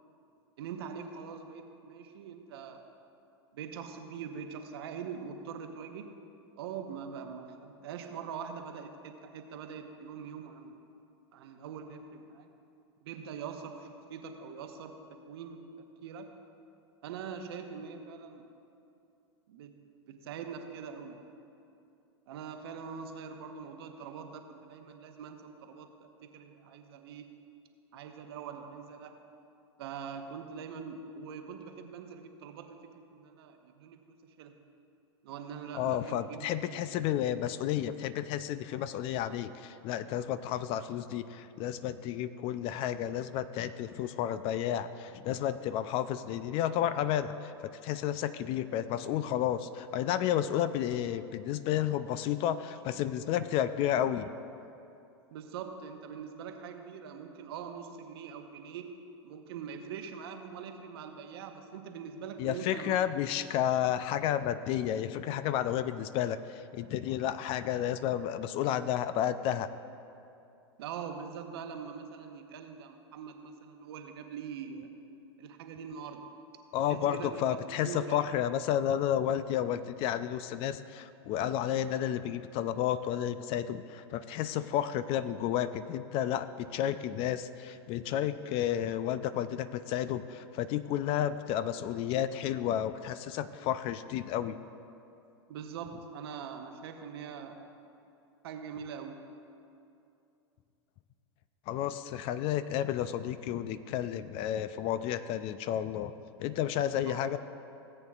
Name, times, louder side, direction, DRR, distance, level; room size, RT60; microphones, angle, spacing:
voice 1, 0.6-2.8 3.5-6.2 6.6-10.8 11.3-12.5 13.0-15.6 16.0-16.3 17.0-18.4 19.5-19.7 20.1-21.2 22.3-25.9 26.3-27.3 27.9-29.1 29.8-32.8 33.1-34.0 34.4-34.5 35.2-36.8 55.3-58.9 59.2-63.0 70.8-74.9 75.4-76.3 76.9-77.5 77.9-78.3 95.5-97.6 98.4-99.2 107.1-107.2, right 7 dB, 65° right, 5 dB, 1.0 m, -43 dB
voice 2, 35.7-47.5 47.8-54.3 62.4-69.7 76.7-94.6 101.7-106.1 106.4-107.4, left 10 dB, 40° left, 13 dB, 0.4 m, -31 dB
18.0 x 8.0 x 2.4 m, 2.7 s
hypercardioid pair, 105°, 14 cm